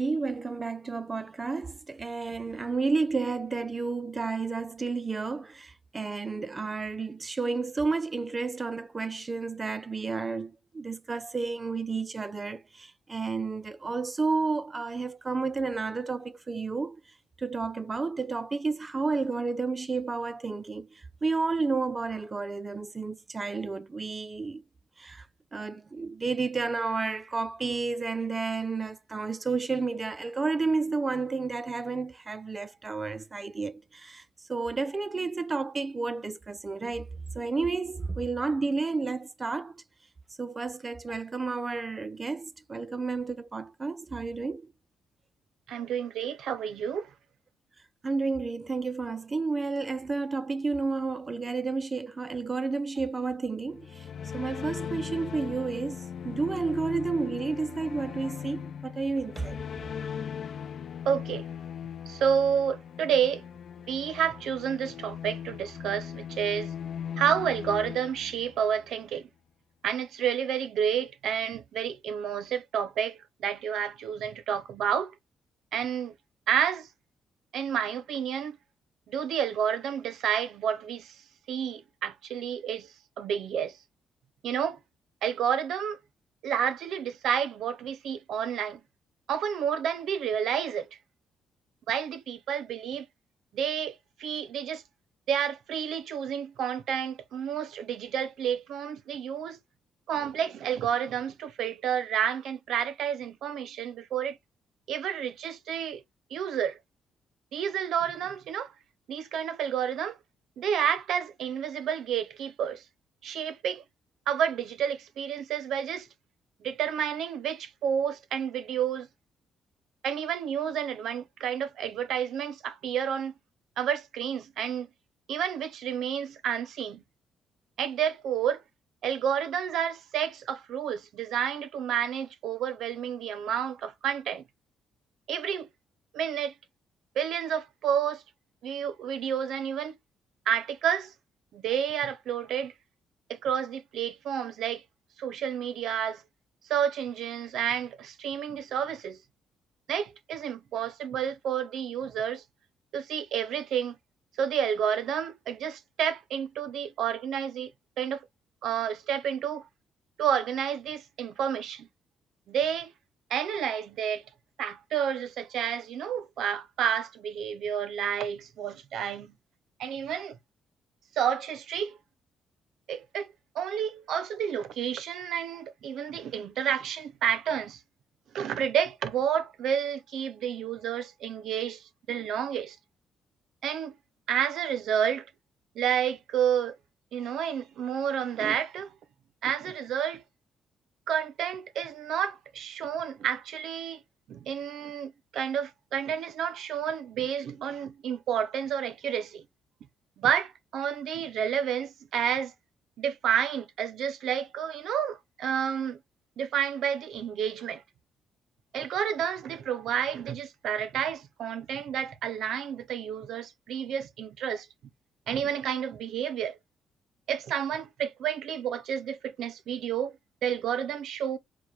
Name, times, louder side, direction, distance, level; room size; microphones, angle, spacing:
voice 1, 0.0-17.0 17.4-24.6 25.0-25.3 25.5-39.8 40.4-44.7 48.0-54.1 54.3-59.6, right 4 dB, 30° right, 0.4 m, -31 dB
voice 2, 45.7-47.1 61.0-61.5 62.1-63.4 63.9-66.7 67.2-69.3 69.8-75.1 75.7-76.1 76.5-76.9 77.5-78.6 79.1-81.2 81.5-83.8 84.4-84.8 85.2-86.0 86.4-88.8 89.3-90.9 91.9-93.1 93.5-94.8 95.3-99.6 100.1-104.4 104.9-106.0 106.3-106.8 107.5-108.7 109.1-110.2 110.6-112.8 113.2-113.8 114.3-116.1 116.6-119.1 120.0-123.3 123.8-124.9 125.3-127.0 127.8-128.6 129.0-134.5 135.3-135.7 136.1-136.5 137.2-138.2 138.6-140.0 140.5-141.1 141.5-142.7 143.3-144.8 145.2-146.2 146.7-149.2 149.9-152.4 152.9-154.0 154.4-157.7 158.0-158.2 158.6-159.7 160.2-161.9 162.5-162.9 163.3-164.2 164.6-169.3 169.8-170.4 171.2-172.0 172.9-173.3 173.5-177.8 178.3-182.8 183.6-184.0 184.3-185.3 185.8-186.8 187.1-188.9 189.4-190.2 191.1-194.0 194.3-199.5 200.2-202.5 203.0-206.0 206.4-207.8 208.7-214.7 215.3-216.6 217.3-221.4, right 8 dB, 75° right, 0.6 m, -30 dB
sound 1, 53.7-68.9, left 8 dB, 60° left, 0.4 m, -39 dB
4.6 x 2.1 x 4.0 m
cardioid pair, 90°, 0 cm